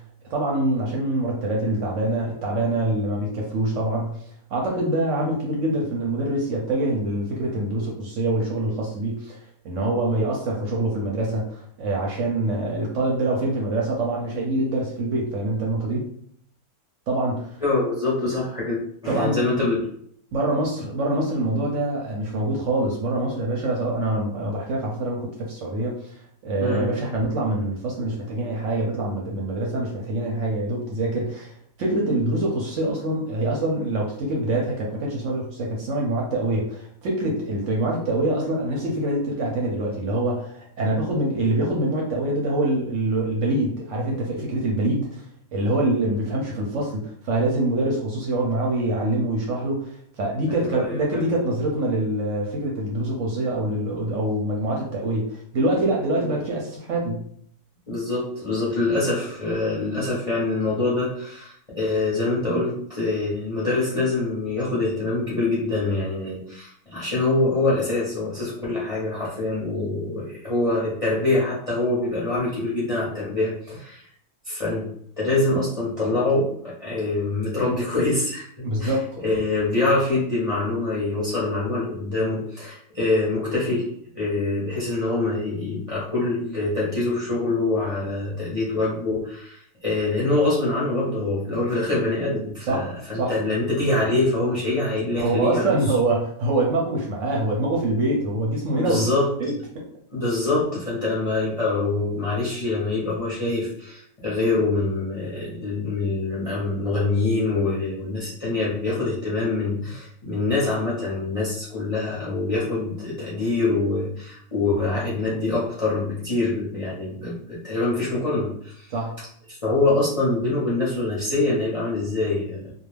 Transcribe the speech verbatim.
طبعا عشان المرتبات اللي تعبانه التعبانه اللي ما بيكفيوش طبعا. اعتقد ده عامل كبير جدا في ان المدرس يتجه لفكره الدروس الخصوصيه والشغل الخاص بيه، ان هو بيأثر في شغله في المدرسه. آه، عشان آه، الطالب ده لو فين في المدرسه طبعا مش هيجي الدرس في البيت، فاهم انت النقطه دي؟ طبعا. ايوه بالظبط صح كده. يعني زي طبعا ما انت بتقول. بره مصر، بره مصر الموضوع ده مش موجود خالص. بره مصر يا باشا، سواء انا أنا بحكي لك على الفتره اللي أنا كنت فيها في السعوديه. آه، يا باشا احنا بنطلع من الفصل مش محتاجين اي حاجه، بنطلع من من المدرسه مش محتاجين اي حاجه، يا دوب تذاكر. فكره الدروس الخصوصيه اصلا، هي اصلا لو تفتكر بدايتها كانت ما كانتش اسمها دروس خصوصيه، كانت اسمها مجموعات تقويه. فكره المجموعات التقويه اصلا انا نفسي الفكره دي ترجع تاني دلوقتي، اللي هو انا باخد من اللي بياخد مجموعه التقويه ده, ده هو ال- ال- البليد. عارف انت فكره البليد، اللي هو اللي ما بيفهمش في الفصل، فلازم مدرس خصوصي يقعد معاه ويعلمه ويشرح له. فدي كانت ايوه كانت- ده ايوه كانت- دي كانت نظرتنا لفكره الدروس الخصوصيه او لل- او مجموعات التقويه. دلوقتي لا، دلوقتي بقت شيء اساسي في حياتنا. بالظبط بالظبط. للأسف آه، للأسف يعني الموضوع ده آه، زي ما انت قلت، آه، المدرس لازم ياخد اهتمام كبير جدا يعني، عشان هو هو الأساس، هو أساس كل حاجة حرفيا، وهو التربية حتى هو بيبقى له عامل كبير جدا على التربية. فأنت لازم أصلا تطلعه آه، متربي كويس، بالظبط. آه، بيعرف يدي المعلومة، يوصل المعلومة اللي قدامه، آه، مكتفي، آه، بحيث إن هو ما يبقى كل تركيزه في شغله على تأدية واجبه، آه، لأن هو غصب عنه برضه، هو في الأول وفي الآخر بني آدم. ف... صح فأنت صح. لما أنت تيجي عليه فهو مش هيجي هيقول لك هو خليك اصلا بص. هو هو دماغه مش معاه، هو دماغه في البيت، هو جسمه هنا ودماغه في بالظبط البيت. بالظبط. فأنت لما يبقى، معلش، لما يبقى هو شايف غيره من من المغنيين والناس التانية بياخد اهتمام من من الناس عامة، من الناس كلها، أو بياخد تقدير و... وعائد مادي أكتر بكتير يعني، ب... ب- تقريبا مفيش مقارنة. صح. فهو أصلا بينه وبين نفسه نفسيا هيبقى عامل إزاي؟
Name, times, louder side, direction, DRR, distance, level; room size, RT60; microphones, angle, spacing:
voice 1, 0.3-4.1 4.5-9.4 9.6-16.1 17.1-17.6 19.1-19.4 20.3-26.0 26.4-31.5 31.8-45.2 45.5-57.2 78.6-79.2 92.7-92.9 93.1-93.3 95.2-99.0 99.4-99.6 118.9-119.2, right 1 dB, 65° right, -1 dB, 0.8 m, -25 dB
voice 2, 17.6-19.8 26.6-26.9 50.5-51.2 56.2-56.3 57.9-74.0 74.4-74.9 75.2-79.0 79.2-83.9 84.2-95.8 98.8-99.3 100.1-118.9 119.6-122.7, left 2 dB, 35° left, -6 dB, 0.6 m, -25 dB
2.4 x 2.2 x 3.2 m, 0.65 s
omnidirectional pair, 1.6 m